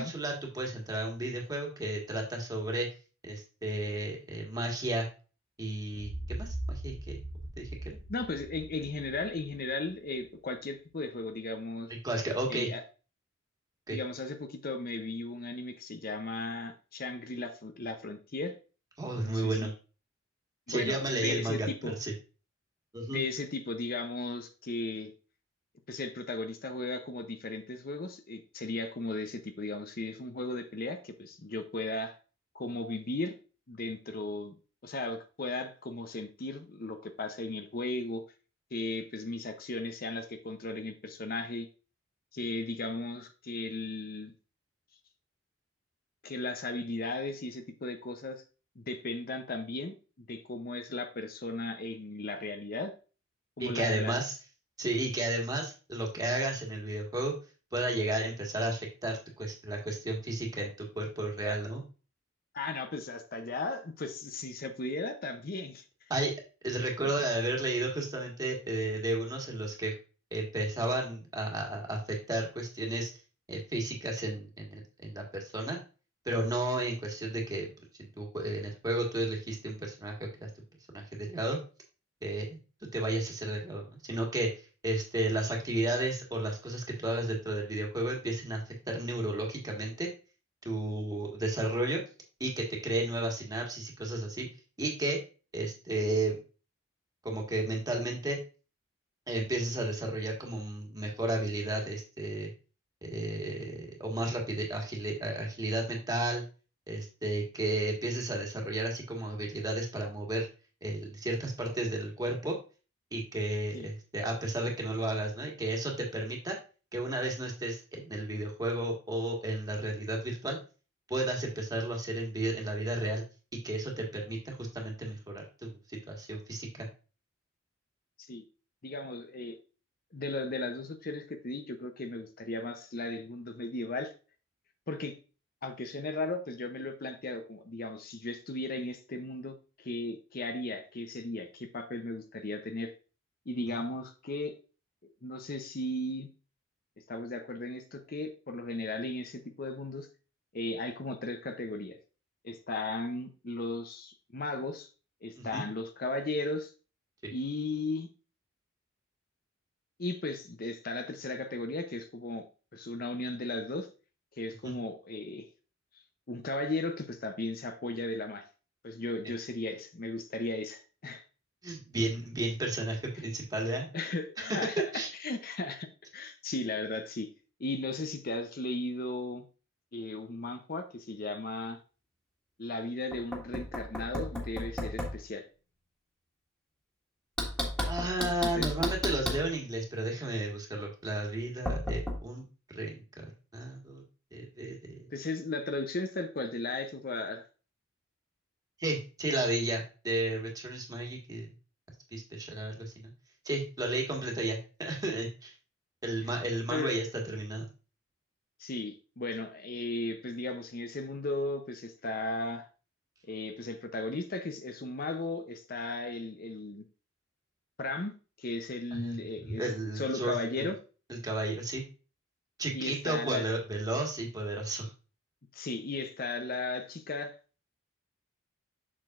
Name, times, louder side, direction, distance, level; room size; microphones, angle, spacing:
voice 1, 0.0-2.9 3.2-5.1 5.6-7.2 7.6-8.0 11.9-12.7 13.9-14.0 19.0-19.7 20.7-22.1 22.9-23.2 53.6-54.3 54.8-57.3 57.7-61.8 66.1-66.4 66.6-69.9 70.3-73.1 73.5-75.8 76.3-77.7 78.0-80.5 80.9-81.6 82.2-82.6 82.9-84.5 84.8-90.1 90.7-92.0 92.4-94.5 94.8-95.2 95.5-96.4 97.2-98.4 99.3-102.5 103.0-106.5 106.9-110.5 110.8-112.6 113.1-116.6 116.9-120.6 121.1-123.2 123.6-126.9 143.7-143.8 155.4-155.6 157.2-157.3 164.6-164.7 171.6-173.9 174.4-174.6 174.9-175.1 187.9-192.4 192.7-194.0 194.3-195.1 198.8-201.5 202.1-203.1 203.5-205.5 206.0-207.7 218.9-220.7 221.1-221.8 222.6-224.9, right 1 dB, 20° right, 1.7 m, -33 dB
sound 1, 5.9-9.8, right 1 dB, 80° left, 2.7 m, -40 dB
voice 2, 8.1-11.9 12.5-12.8 13.9-18.6 19.2-19.7 20.7-21.9 23.1-25.1 25.9-32.2 32.5-33.4 33.7-34.6 34.8-38.2 38.7-41.7 42.3-44.3 46.2-48.4 48.8-52.9 53.6-54.2 62.5-65.8 113.7-113.9 128.2-128.4 128.8-129.6 130.1-134.1 134.9-135.2 135.6-142.9 143.5-144.6 145.2-146.3 147.1-150.1 150.5-152.0 152.4-154.9 155.2-156.7 157.3-158.1 160.0-162.5 162.7-163.9 164.4-165.5 166.3-168.5 168.8-171.2 173.9-175.9 176.1-177.3 177.6-179.4 179.9-181.8 182.6-185.5 188.4-188.7 195.1-197.4 206.2-206.3 206.7-206.9 208.6-212.7 213.3-216.8 217.8-218.1 218.4-219.7 220.0-220.8 222.7-223.5 225.5-227.3, left 2 dB, 50° left, 0.7 m, -36 dB
Knock, 183.1-185.2 187.4-189.5 191.7-192.2, left 1 dB, 5° left, 1.7 m, -33 dB
7.4 x 6.6 x 2.5 m
head